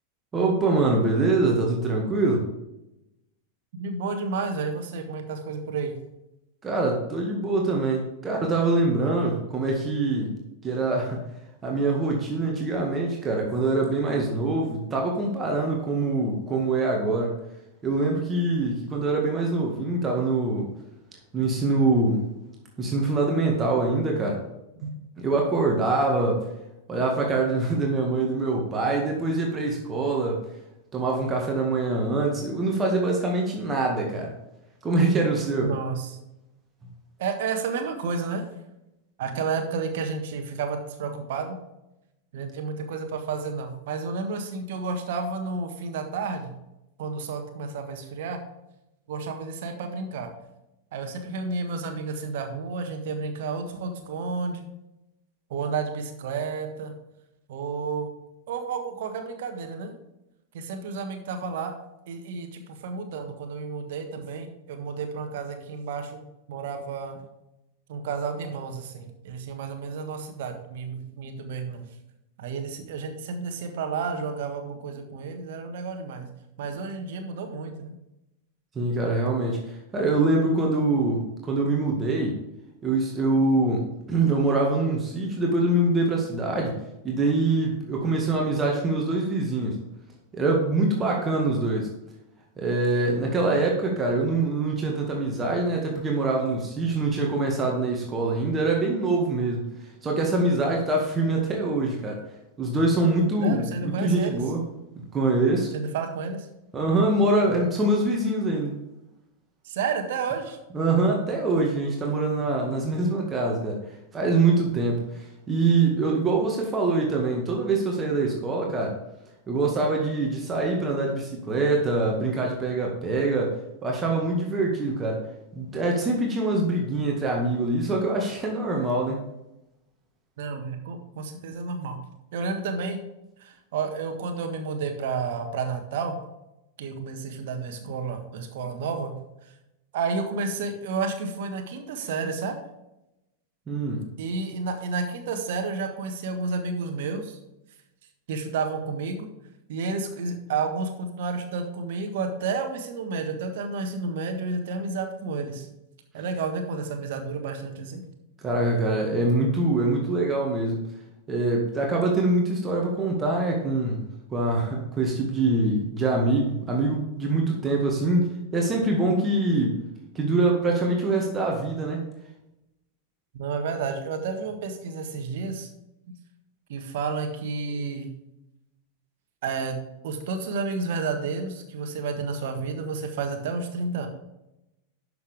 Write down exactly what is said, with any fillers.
Opa, mano, beleza? Tá tudo tranquilo? De boa demais, velho. E você, como é que tá as coisas por aí? Cara, tô de boa também. Cara, eu tava lembrando como é que, que era a minha rotina antigamente, cara, quando eu era bem mais novo. Tava comparando como, como é agora. Eu lembro que, que quando eu era bem mais novinho, tava no, no ensino, ensino fundamental ainda, cara. Eu acordava, olhava pra cara do- da minha mãe e do meu pai, depois ia pra escola, tomava um café da manhã antes. Eu não fazia basicamente nada, cara. Como é que era o seu? Nossa. É, é essa mesma coisa, né? Aquela época ali que a gente ficava despreocupado, a gente tinha muita coisa para fazer, não. Mas eu lembro assim que eu gostava no fim da tarde, quando o sol começava a esfriar, gostava de sair para brincar. Aí eu sempre reunia meus amigos assim da rua, a gente ia brincar ou de esconde-esconde, ou andar de bicicleta, ou, ou, ou qualquer brincadeira, né? Porque sempre os amigos estavam lá e, e, tipo, foi mudando. Quando eu me mudei também, eu mudei para uma casa aqui embaixo, morava um casal de irmãos, assim. Eles tinham mais ou menos a nossa idade, mim, mim e do meu irmão. Aí eles, a gente sempre descia para lá, jogava alguma coisa com eles, era legal demais. Mas hoje em dia mudou muito, né? Sim, cara, realmente. Cara, eu lembro quando, quando eu me mudei, eu, eu, eu morava num sítio, depois eu me mudei pra cidade, e daí eu comecei uma amizade com meus dois vizinhos. Era muito bacana os dois. É, naquela época, cara, eu não, não tinha tanta amizade, né? Até porque morava no sítio, não tinha começado na escola ainda, era bem novo mesmo. Só que essa amizade tá firme até hoje, cara. Os dois são muito, Sério, você ainda muito conhece gente eles? boa, Você conheço. ainda fala com eles? Aham, mora, são meus vizinhos ainda. Sério, até hoje? Aham, até hoje, a gente tá morando na, nas mesmas casas, cara. Faz muito tempo. E eu, igual você falou aí também, toda vez que eu saía da escola, cara, eu gostava de, de sair pra andar de bicicleta, brincar de pega-pega. Eu achava muito divertido, cara. É, sempre tinha umas briguinhas entre amigos ali, só que eu acho que é normal, né? Não, é, com, com certeza é normal. Eu lembro também, ó, eu quando eu me mudei para para Natal, que eu comecei a estudar na escola, na escola nova, aí eu comecei, eu acho que foi na quinta série, sabe? Hum, E, e na, e na quinta série eu já conheci alguns amigos meus que estudavam comigo, e eles, alguns continuaram estudando comigo até o ensino médio, até eu terminar o ensino médio, eu ainda tenho amizade com eles. É legal, né, quando essa amizade dura bastante assim. caraca, cara, é muito, é muito legal mesmo. É, acaba tendo muita história pra contar, né, com, com, a- com esse tipo de, de amigo, amigo de muito tempo, assim. É sempre bom que, que dura praticamente o resto da vida, né? Não, é verdade. Eu até vi uma pesquisa esses dias que fala que é, os, todos os amigos verdadeiros que você vai ter na sua vida, você faz até os trinta anos.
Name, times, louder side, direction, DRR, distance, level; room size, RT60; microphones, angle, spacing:
voice 1, 0.3-2.5 6.6-10.3 10.6-11.2 11.6-17.3 17.8-20.7 21.3-22.2 22.8-24.4 25.2-26.4 26.9-30.4 30.9-34.3 34.8-35.7 78.8-82.3 82.8-83.8 84.1-86.8 87.0-89.8 90.3-91.9 92.6-99.6 100.0-102.2 102.6-104.6 105.1-105.7 106.7-108.7 110.7-113.8 114.1-115.0 115.5-118.9 119.5-123.6 123.8-125.2 125.6-129.2 143.7-144.0 158.4-160.8 161.3-164.0 164.3-169.8 170.2-172.0, right 2 dB, 20° right, -1 dB, 1.9 m, -24 dB
voice 2, 3.7-5.9 24.8-24.9 35.6-36.2 37.2-38.4 39.2-41.6 42.3-46.5 47.0-48.4 49.1-50.3 50.9-54.7 55.5-56.9 57.5-58.1 58.5-60.0 60.5-61.7 62.1-67.2 67.9-71.8 72.4-76.3 76.6-77.9 93.5-93.7 103.4-104.4 105.7-106.5 109.6-110.6 130.4-132.0 132.3-133.0 133.4-136.2 136.8-139.1 139.9-142.6 144.2-147.4 148.3-149.3 149.7-155.7 156.1-158.0 173.3-175.7 176.7-178.1 179.4-179.8 180.0-184.1, right 4 dB, 55° right, 6 dB, 1.5 m, -31 dB
11.5 x 6.9 x 3.5 m, 0.89 s
figure-of-eight pair, 90°, 0 cm